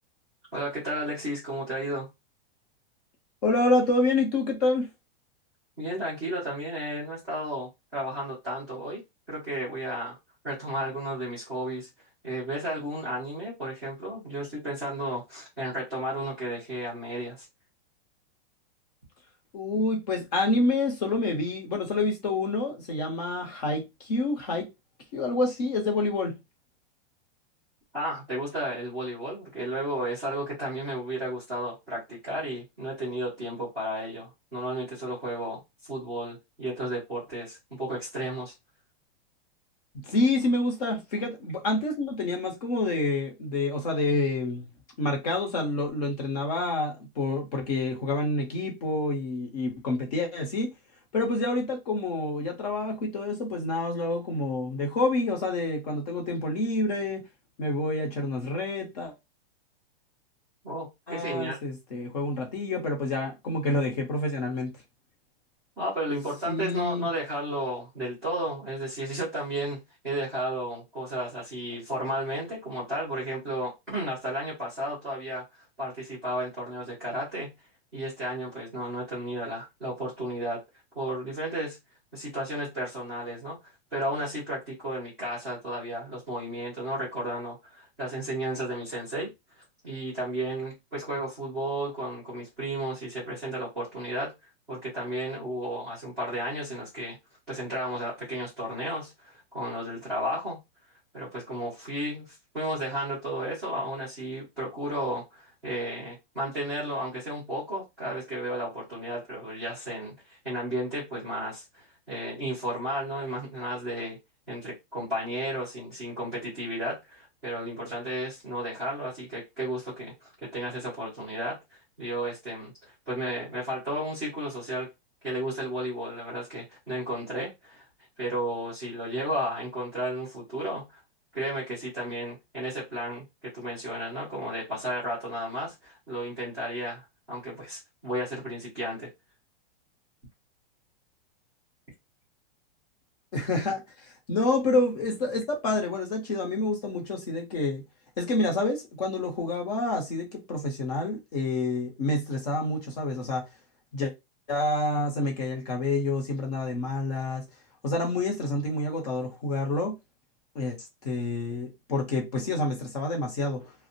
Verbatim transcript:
Hola, ¿qué tal Alexis? ¿Cómo te ha ido? Hola, hola, ¿todo bien? ¿Y tú qué tal? Bien, tranquilo también. eh, no he estado trabajando tanto hoy. Creo que voy a retomar algunos de mis hobbies. Eh, ¿ves algún anime, por ejemplo? Yo estoy pensando en retomar uno que dejé a medias. Uy, pues anime, solo me vi, bueno, solo he visto uno, se llama Haikyuu, Haikyuu, algo así, es de voleibol. Ah, ¿te gusta el voleibol? Porque luego es algo que también me hubiera gustado practicar y no he tenido tiempo para ello. Normalmente solo juego fútbol y otros deportes un poco extremos. Sí, sí me gusta, fíjate, antes lo tenía más como de, de, o sea, de marcado, o sea, lo, lo entrenaba por, porque jugaba en un equipo y, y competía y así, pero pues ya ahorita como ya trabajo y todo eso, pues nada más lo hago como de hobby, o sea, de cuando tengo tiempo libre, me voy a echar unas retas Oh, qué genial. este, juego un ratillo, pero pues ya como que lo dejé profesionalmente. Ah, pero lo importante es no, no Sí, dejarlo del todo. Es decir, yo también he dejado cosas así formalmente como tal. Por ejemplo, hasta el año pasado todavía participaba en torneos de karate y este año pues no, no he tenido la, la oportunidad por diferentes situaciones personales, ¿no? Pero aún así practico en mi casa todavía los movimientos, ¿no? Recordando las enseñanzas de mi sensei. Y también pues juego fútbol con, con mis primos y se presenta la oportunidad porque también hubo hace un par de años en los que pues entrábamos a pequeños torneos con los del trabajo, pero pues como fui, fuimos dejando todo eso, aún así procuro eh, mantenerlo, aunque sea un poco, cada vez que veo la oportunidad, pero ya sea en, en ambiente pues más eh, informal, ¿no? Y más, más de entre compañeros, sin, sin competitividad, pero lo importante es no dejarlo, así que qué gusto que, que tengas esa oportunidad. Yo, este, pues me, me faltó un círculo social que le guste el voleibol, la verdad es que no encontré, pero si lo llego a encontrar en un futuro, créeme que sí, también en ese plan que tú mencionas, ¿no? Como de pasar el rato nada más, lo intentaría, aunque pues voy a ser principiante. no, pero está, está padre, bueno, está chido. A mí me gusta mucho así de que. Es que, mira, ¿sabes? Cuando lo jugaba así de que profesional, eh, me estresaba mucho, ¿sabes? O sea, ya, ya se me caía el cabello, siempre andaba de malas. O sea, era muy estresante y muy agotador jugarlo. Este, porque, pues sí, o sea, me estresaba demasiado.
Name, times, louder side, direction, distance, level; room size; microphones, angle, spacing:
voice 1, 0.5-2.1 5.8-9.0 9.3-10.2 10.4-11.9 12.2-17.4 27.9-35.6 35.9-38.5 60.6-61.6 65.8-75.4 75.8-77.5 77.9-80.6 80.9-81.8 82.1-83.6 83.9-89.3 89.5-94.3 94.7-97.2 97.5-100.6 101.1-114.2 114.5-121.6 122.0-124.9 125.2-127.8 128.2-130.8 131.3-133.2 133.5-139.1, right 1 dB, ahead, 0.3 m, -33 dB
voice 2, 3.4-4.9 19.5-24.7 25.1-26.4 39.9-44.7 45.0-50.7 51.1-57.2 57.6-59.1 61.1-64.7 66.5-67.1 143.3-147.8 148.2-153.4 153.9-154.1 154.5-157.4 157.8-159.9 160.5-160.8 161.0-163.7, left 2 dB, 40° left, 0.8 m, -28 dB
2.4 x 2.0 x 2.7 m
supercardioid pair, 180°, 31 cm